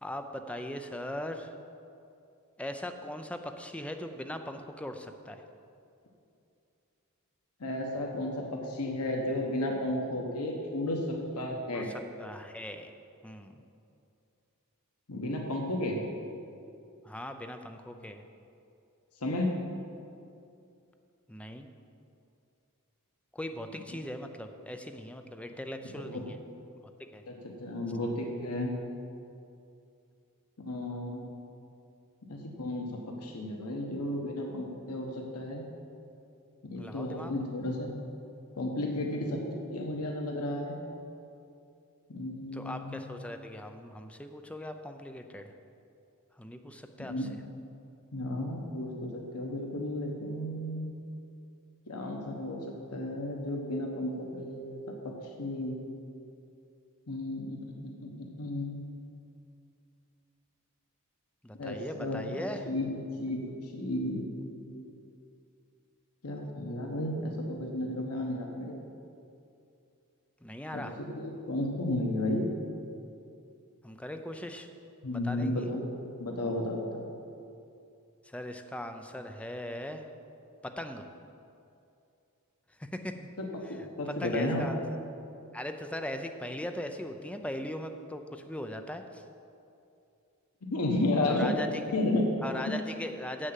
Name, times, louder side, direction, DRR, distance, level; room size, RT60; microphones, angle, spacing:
voice 1, 0.0-1.5 2.6-5.4 11.7-11.9 12.2-12.9 13.2-13.6 17.0-18.2 21.3-21.7 23.3-26.4 26.8-27.2 36.8-37.4 42.5-45.5 46.4-47.3 61.4-62.7 70.4-71.0 73.8-74.7 75.1-75.7 78.3-80.1 80.6-81.1 82.8-83.1 84.1-84.8 85.5-89.2 91.3-91.8 92.4-93.5, left 1 dB, 5° left, 6 dB, 0.5 m, -39 dB
voice 2, 7.6-11.0 11.4-11.9 15.1-16.0 19.2-19.5 26.0-26.3 27.3-28.7 30.6-31.3 32.3-32.9 33.2-35.6 36.6-37.9 38.6-40.8 42.1-42.9 47.0-47.4 48.1-50.9 51.9-52.6 52.9-54.8 55.4-55.8 57.1-58.1 58.4-58.9 61.6-62.2 62.6-62.9 63.2-63.4 63.7-64.9 66.2-68.7 70.7-72.5 75.0-75.8 76.2-77.1 83.4-84.7 90.6-91.5 91.9-92.3 92.7-92.8, left 1 dB, 90° left, 1 dB, 1.1 m, -33 dB
7.7 x 6.5 x 7.5 m, 2.6 s
head